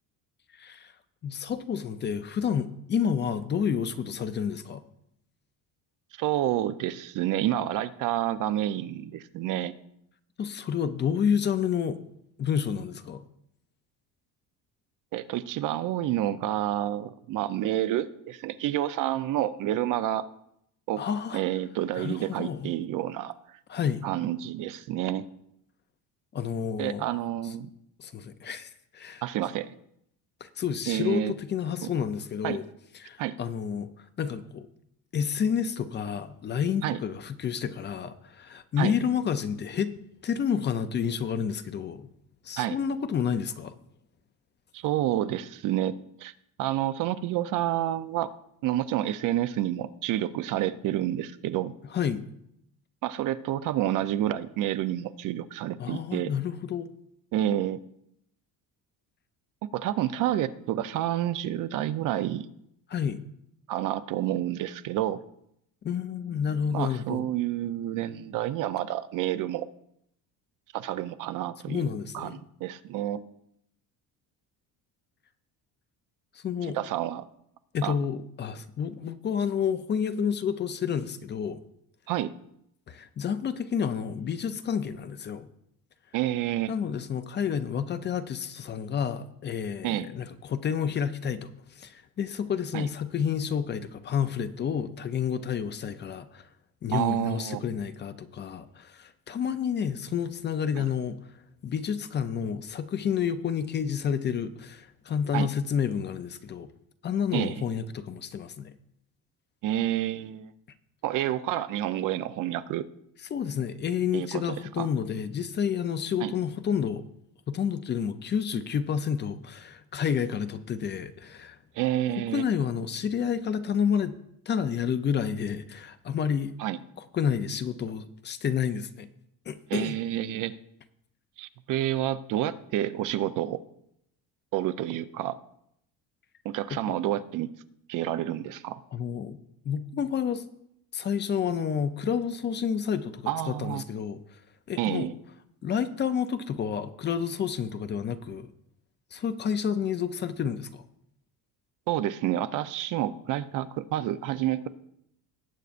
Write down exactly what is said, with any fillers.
佐藤さんって普段、今はどういうお仕事されてるんですか？そうですね。今はライターがメインですね。それはどういうジャンルの文章なんですか？えっと、一番多いのが、まあ、メールですね。企業さんのメルマガを、あえっと、あ、なる代理で書いてほど。いるようなはい。感じですね。あで、あのーす、の、すいません。あ、すいません。すごい素人的えな発想なっと、んですけど、はい。はい。あのなんかこう、エスエヌエス とか ライン とかはい。が普及してから、メールはい。マガジンって減ってるのかなという印象があるんですけど、はい。そんなこともないんですか？そうですね。あの、その企業さんは、あのもちろん エスエヌエス にも注力されてるんですけど、はい。まあ、それと多分同じぐらいメールにも注力されていああ、なて、るほど。えー、結構多分ターゲットがさんじゅう代ぐらいはい。かなと思うんですけど、うーん、なるほど、まあなるほど。そういう年代にはまだメールも刺さるのかなとそういうなんですね。感じですね。藤田その、さんは、えっあ、と、あ、ぼ僕はあの、翻訳の仕事をしてるんですけど、はい、ジャンル的にはあの、美術関係なんですよ。なので、えその海外の若手アーティストさんが、ー、えー、なんえか個展を開きたいと。で、そこでそー、はい、の作品紹介とかパンフレットを多言語対応したいから、日あ本語に直してくれあ、ないかとか、たまにね、そのつながりではい、あの、美術館の作品の横に掲示されてる簡単なはい、説明文があるんですけど、あんなのの翻え訳とかもしてますね。ー、えー、英語から日本語への翻訳っそうですね。英ていうこ日がほとですか？とんどで、実際あの仕はい、事のほとんど、ほとんどというよりもきゅうじゅうきゅうパーセント海外から取ってて、国内はあえー、の知り合いから頼まれたらやるぐらいで、あまりはい、国内で仕事をしてないんですね。えー、それはどうやってお仕事を取るというか、お客様をどうやって見つけられるんですか？あの、僕の場合は最初はあの、クラウドソーシングサイトとか使ったんですけあど、あ、え、あの、ええ、ライターの時とかはクラウドソーシングとかではなく、そういう会社に属されてるんですか？そうですね。私もライターく、まず、はじめく、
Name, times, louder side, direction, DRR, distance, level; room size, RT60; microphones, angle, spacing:
voice 1, 0.5-0.9 1.2-4.8 10.4-12.0 12.4-13.3 21.0-21.4 22.0-22.7 23.7-24.0 26.3-27.1 28.0-29.2 30.4-32.6 32.9-33.9 34.2-34.7 35.1-39.9 40.2-42.1 42.4-43.7 51.9-52.2 55.8-56.9 62.9-63.2 65.8-67.2 71.7-72.4 76.3-76.8 77.7-81.6 82.9-85.5 86.7-96.4 96.8-101.2 101.6-106.7 107.0-108.7 113.3-117.1 117.5-121.6 122.3-124.1 124.5-126.5 127.1-129.1 129.5-130.0 136.7-136.8 138.9-139.4 139.6-140.4 140.9-144.4 144.7-145.1 145.6-148.5 149.1-150.8, left 7 dB, 30° left, 11 dB, 0.5 m, -30 dB
voice 2, 6.2-9.7 15.1-20.3 20.9-21.0 21.3-23.6 24.0-25.3 26.8-27.7 29.2-29.7 30.9-31.3 31.8-31.9 32.4-32.6 33.2-33.4 36.8-37.0 38.8-38.9 42.6-42.8 44.7-46.3 46.6-48.3 48.6-51.7 53.0-56.3 57.3-57.8 59.7-62.5 63.7-65.2 66.7-69.7 70.7-71.8 72.1-73.2 76.7-77.3 77.8-78.0 82.1-82.3 86.1-86.7 89.8-90.1 92.7-92.9 96.9-97.6 100.8-100.9 105.3-105.5 107.3-107.6 109.6-110.5 111.0-112.9 114.1-114.4 114.8-114.9 116.2-116.3 121.8-122.4 126.6-126.8 129.7-130.6 131.4-133.6 134.5-135.4 136.4-137.5 137.9-138.8 143.3-143.8 144.8-145.1 151.9-154.7, right 12 dB, 60° right, 13 dB, 0.6 m, -29 dB
19.0 x 8.0 x 2.5 m, 0.75 s
cardioid pair, 145°, 35 cm